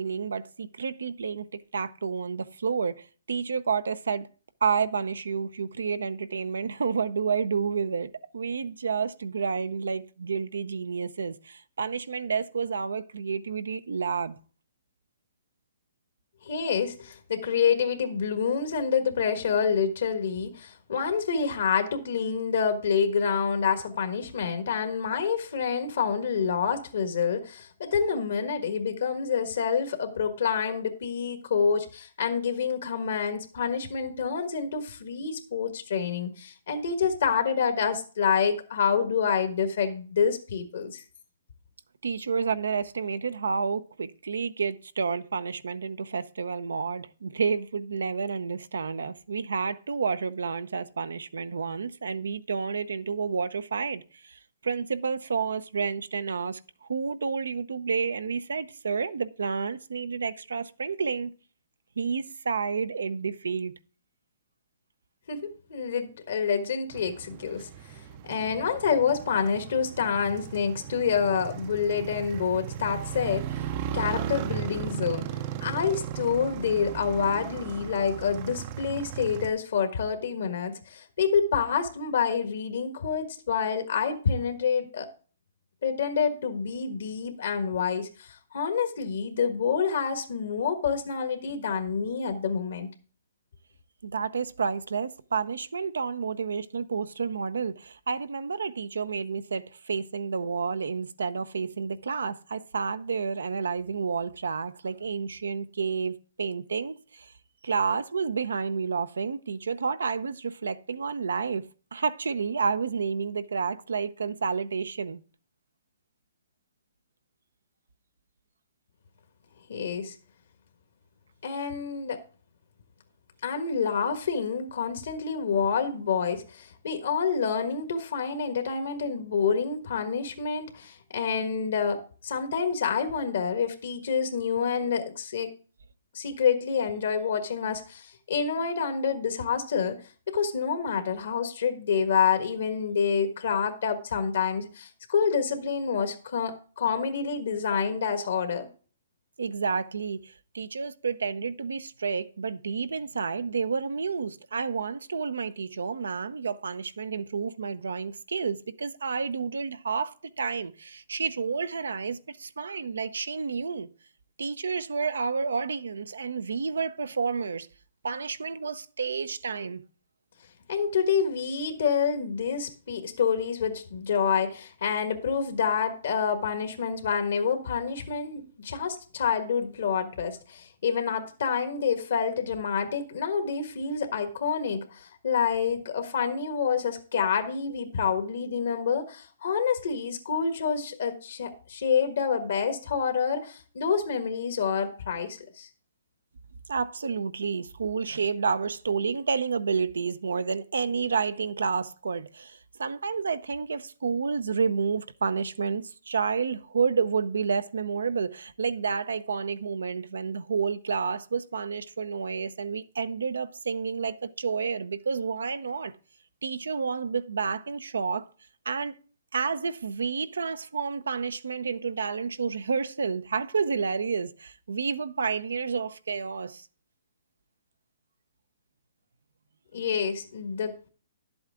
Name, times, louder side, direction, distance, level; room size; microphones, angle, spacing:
voice 1, 0.0-4.3 4.6-14.3 42.0-61.3 62.0-63.7 94.0-107.3 107.6-111.7 111.9-115.2 149.4-163.9 164.4-167.7 168.0-169.8 196.7-215.9 216.4-218.3 218.7-218.9 219.3-226.7, right 5 dB, 90° right, 0.6 m, -30 dB
voice 2, 16.4-41.0 65.3-73.6 73.9-85.1 85.8-92.9 119.7-120.1 121.4-122.2 123.4-135.5 136.1-140.0 140.3-148.7 170.7-195.7 229.7-230.9, left 6 dB, 70° left, 1.5 m, -27 dB
Motorcycle, 66.9-79.5, right 10 dB, 35° right, 0.5 m, -36 dB
10.5 x 7.9 x 3.6 m
hypercardioid pair, 155°, 0 cm